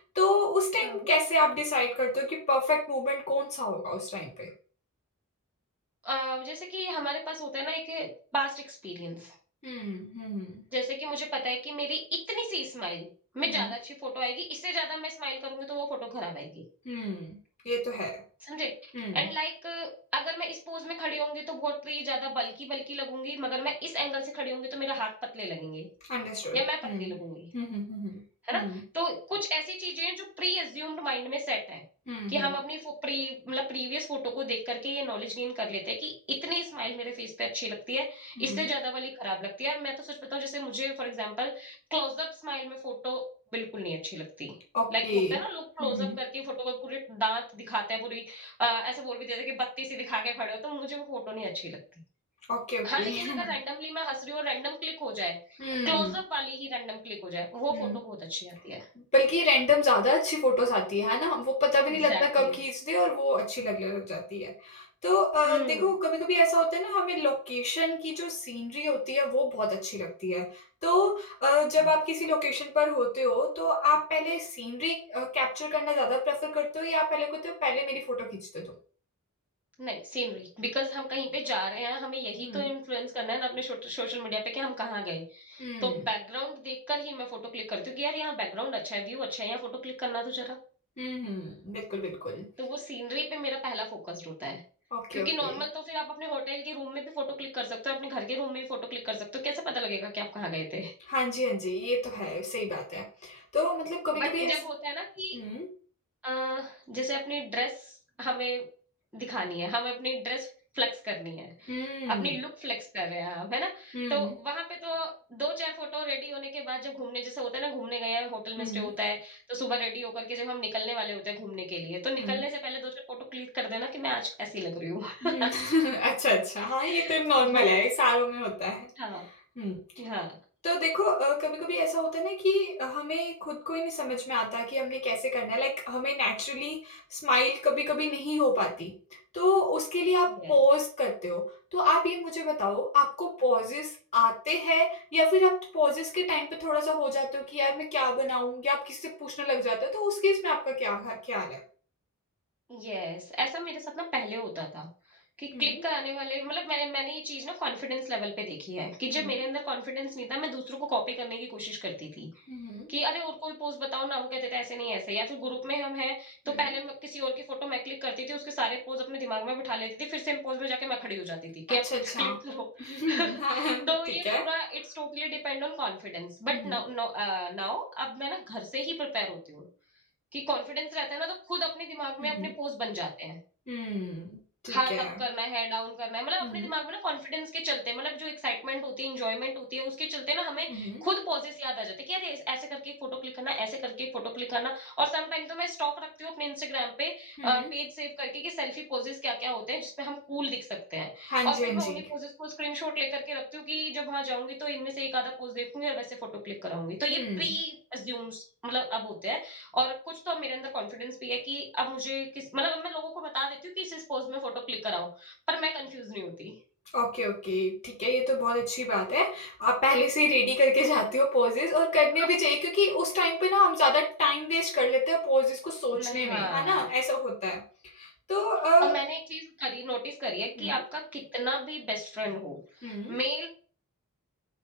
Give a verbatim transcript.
तो उस टाइम हाँ। कैसे आप डिसाइड करते हो कि परफेक्ट मूवमेंट कौन-सा होगा उस टाइम पे? अ, जैसे कि हमारे पास होता है ना एक पास्ट एक्सपीरियंस। हुँ, हुँ, जैसे कि मुझे पता है कि मेरी इतनी सी स्माइल में हुँ, ज्यादा अच्छी फोटो आएगी, इससे ज्यादा मैं स्माइल करूंगी तो वो फोटो खराब आएगी। हुँ, ये तो है। समझे? हुँ, एंड लाइक अगर मैं इस पोज में खड़ी होंगी तो बहुत ही ज्यादा बल्की बल्की लगूंगी, मगर मैं इस एंगल से खड़ी होंगी तो मेरे हाथ पतले लगेंगे अंडरस्टूड। या मैं हुँ, पतली लगूंगी। हुँ, हुँ, हुँ, हुँ, है ना? हुँ, तो कुछ ऐसी चीजें हैं जो प्री अज्यूम्ड माइंड में सेट है, हुँ, कि हम हुँ, अपनी फो प्री मतलब प्रीवियस फ़ोटो को देख कर के ये नॉलेज गेन कर लेते हैं कि इतनी स्माइल मेरे फेस पे अच्छी लगती है, इससे हुँ, ज़्यादा वाली खराब लगती है। और मैं तो सच बताऊँ, जैसे मुझे for example close up smile में फ़ोटो बिल्कुल नहीं अच्छी लगती। Like okay. होता है ना, लोग क्लोज़ अप हुँ, करके फ़ोटो को पूरे दाँत दिखाते हैं, पूरी अ, ऐसे बोल भी देते हैं कि बत्ती सी दिखा के खड़े हो, तो मुझे वो फ़ोटो नहीं अच्छी लगती। ओके, हाँ, ओके। लेकिन अगर रैंडमली मैं हँस रही हूँ और रैंडम क्लिक हो जाए, क्लोज़ हुँ, अप वाली ही रैंडम क्लिक हो जाए, वो फ़ोटो हुँ। बहुत अच्छी आती है। बल्कि रैंडम ज़्यादा अच्छी फ़ोटोज़ आती है, है ना? वो पता भी नहीं लगता कब एग्ज़ैक्टली। खींच दी और वो अच्छी लगने लग जाती है। तो अ, देखो हुँ। कभी-कभी ऐसा होता है ना हमें लोकेशन की जो सीनरी होती है वो बहुत अच्छी लगती है। तो अ, जब आप किसी लोकेशन पर होते हो तो आप पहले सीनरी अ, कैप्चर करना ज़्यादा प्रेफ़र करते हो या पहले कहते हो पहले मेरी फ़ोटो खींच दो तुम? नहीं, सीनरी, बिकॉज़ हम कहीं पे जा रहे हैं, हमें यही तो हुँ, इन्फ्लुएंस करना है ना अपने सोट सोशल मीडिया पे कि हम कहाँ गए। तो हुँ, बैकग्राउंड देखकर ही मैं फ़ोटो क्लिक करती हूँ कि यार यहाँ बैकग्राउंड अच्छा है, व्यू अच्छा है, यहाँ फ़ोटो क्लिक करना तो ज़रा। हुँ, हुँ। बिल्कुल, बिल्कुल। तो वो सीनरी पे मेरा पहला फ़ोकस्ड होता है। ओके, क्योंकि ओके। नॉर्मल तो फिर आप अपने होटल के रूम में भी फ़ोटो क्लिक कर सकते हो, अपने घर के रूम में भी फ़ोटो क्लिक कर सकते हो, कैसे पता लगेगा कि आप कहाँ गए थे? हाँ जी, हाँ जी, ये तो है, सही बात है। तो मतलब बट कभी-कभी जब ऐस होता है ना कि हुँ, अ, जैसे अपनी ड्रेस हमें दिखानी है, हमें अपनी ड्रेस फ्लेक्स करनी है, अपनी हुँ, लुक फ्लेक्स कर रहे हैं हम, है ना? तो हुँ, वहाँ पे तो दो चार फ़ोटो रेडी होने के बाद जब घूमने, जैसे होता है ना, घूमने गए हैं, होटल में स्टे हुँ, होता है, तो सुबह रेडी होकर के जब हम निकलने वाले होते हैं घूमने के लिए, तो हुँ, निकलने से पहले दो चार फ़ोटो क्लिक कर देना कि मैं आज ऐसी लग रही हूँ। हुँ। अच्छा, अच्छा। हाँ, ये तो वो नॉर्मल है, सालों में होता है। हाँ, हुँ। हाँ। तो देखो अ, कभी-कभी ऐसा होता है ना कि हमें खुद को ही नहीं समझ में आता कि हमने कैसे करना है, लाइक हमें नेचुरली स्माइल कभी-कभी नहीं हो पाती, तो उसके लिए आप यस। पॉज़ करते हो। तो आप ये मुझे बताओ, आपको पॉज़ेज़ आते हैं या फिर आप पॉज़ेज़ के टाइम पे थोड़ा-सा हो जाते हो कि यार मैं क्या बनाऊँ? या आप किसी से पूछने लग जाते हो, तो उस केस में आपका क्या ह ख़्याल है? यस, ऐसा मेरे साथ ना पहले होता था कि क्लिक हुँ, कराने वाले, मतलब मैंने मैंने ये चीज ना कॉन्फिडेंस लेवल पे देखी है कि जब मेरे हुँ, अंदर कॉन्फिडेंस नहीं था, मैं दूसरों को कॉपी करने की कोशिश करती थी हुँ, हुँ, कि अरे और कोई पोस्ट बताओ ना, वो कहते थे ऐसे नहीं ऐसे, या फिर ग्रुप में हम हैं तो हुँ। पहले मैं किसी और की फोटो मैं क्लिक करती थी, उसके सारे पोज अपने दिमाग में बिठा लेती थी, फिर सेम पोज में जाके मैं खड़ी हो जाती थी कि अब अच्छा, अच्छा। क्लिक करो। हाँ, हाँ, तो ये ठीक है। पूरा it's totally depend on confidence, hmm, but hmm, now now अब मैं ना घर से ही प्रिपेयर होती हूँ कि कॉन्फिडेंस रहता है ना, तो खुद अपने दिमाग में हुँ, अपने हुँ, पोज बन जाते हैं। हुँ, ठीक हाथ है। अप करना है, डाउन करना है, मतलब अपने हुँ, दिमाग में ना कॉन्फिडेंस के चलते, मतलब जो एक्साइटमेंट होती है, एंजॉयमेंट होती है, उसके चलते ना हमें हुँ, हुँ, खुद पॉजेस याद आ जाते हैं कि अरे ऐस- ऐसे करके एक फोटो क्लिक करना, ऐसे करके एक फोटो क्लिक करना। और सम टाइम तो मैं स्टॉक रखती हूँ अपने इंस्टाग्राम पे, हुँ। पेज सेव करके कि सेल्फी पोजेस क्या क्या होते हैं जिसपे हम कूल दिख सकते हैं। हाँ और जी, फिर हाँ मैं जी। उन्हीं पोजेस को स्क्रीनशॉट लेकर के रखती हूँ कि जब वहां जाऊंगी तो इनमें से एक आधा पोज देखूंगी और वैसे फोटो क्लिक कराऊंगी। तो ये प्री हुँ, अज्यूम्स मतलब अब होते हैं। और कुछ तो अब मेरे अंदर कॉन्फिडेंस भी है कि अब मुझे किस मतलब अब मैं लोगों को बता देती हूँ कि इस इस पोज में फोटो क्लिक कराओ, पर मैं कंफ्यूज नहीं होती। ओके, ओके, ठीक है, ये तो बहुत अच्छी बात है। आप पहले से ही रेडी करके जाते हो पोजेज़ और करने भी चाहिए क्योंकि उस टाइम पे ना हम ज़्यादा टाइम वेस्ट कर लेते हैं पोजेज़ को न सोचने में, है ना? हाँ, ऐसा होता है। तो और अ, मैंने एक चीज़ करी नोटिस करी है कि हुँ, आपका कितना भी बेस्ट फ्रेंड हो, हुँ, मेल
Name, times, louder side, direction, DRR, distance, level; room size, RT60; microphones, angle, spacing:
voice 1, 0.0-4.5 9.6-10.6 13.5-13.7 16.8-17.4 17.6-18.1 18.9-19.3 26.1-26.6 26.8-27.1 27.5-28.2 28.5-28.8 32.1-32.5 38.4-38.7 44.7-45.4 45.8-46.2 52.5-53.6 55.6-56.2 57.7-58.0 59.1-78.7 82.4-82.7 85.6-85.9 91.0-92.5 94.9-95.5 101.1-104.5 105.3-105.7 111.7-112.3 113.9-114.3 118.6-118.9 122.2-122.4 125.2-128.9 129.6-129.8 130.6-141.4 141.7-151.6 155.5-155.7 159.1-159.4 162.5-162.9 166.5-166.6 171.7-172.4 172.8-173.9 174.2-174.5 176.5-176.8 182.2-182.5 183.7-185.1 186.4-186.7 190.7-191.0 197.4-197.6 201.3-201.8 207.1-207.4 216.9-227.6 227.9-228.9 230.6-230.7 232.8-233.2, left 2 dB, 30° left, -2 dB, 2.7 m, -27 dB
voice 2, 6.0-9.3 10.7-13.1 13.3-16.6 18.4-18.7 19.1-25.9 26.5-27.5 28.4-31.8 32.3-43.2 43.5-44.6 44.9-51.8 52.8-58.9 61.9-62.6 65.4-65.9 79.8-90.6 92.6-94.6 95.1-100.9 104.1-105.4 106.2-108.7 109.1-110.5 110.7-125.5 126.8-127.7 129.0-129.3 130.0-130.4 140.3-140.6 152.7-154.9 155.4-162.3 162.9-179.7 180.3-183.4 184.7-216.5 222.2-222.3 226.0-226.8 228.8-233.5, equal, 5° right, -4 dB, 2.8 m, -33 dB
6.4 x 4.2 x 6.0 m, 0.39 s
head